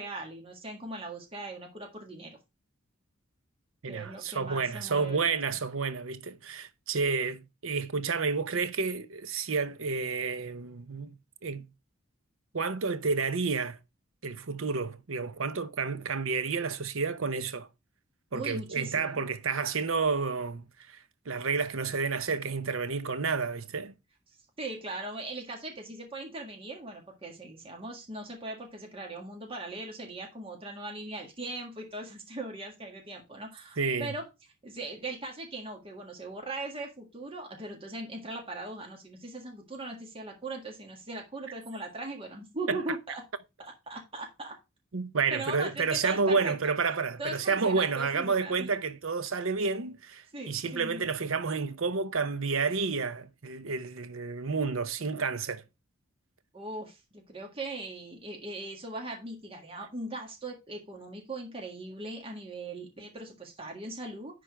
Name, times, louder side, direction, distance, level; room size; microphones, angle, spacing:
voice 1, 0.0-2.4 3.9-5.5 18.3-19.2 24.6-34.2 34.6-43.2 43.6-44.6 45.3-46.6 47.2-48.7 50.3-51.1 56.5-64.4, right 2 dB, 30° right, 1.8 m, -40 dB
voice 2, 3.8-11.2 11.4-11.7 12.5-13.8 14.2-17.7 18.3-23.9 33.8-34.1 42.7-42.8 44.9-55.6, right 4 dB, 80° right, 0.8 m, -30 dB
10.0 x 3.8 x 4.7 m
head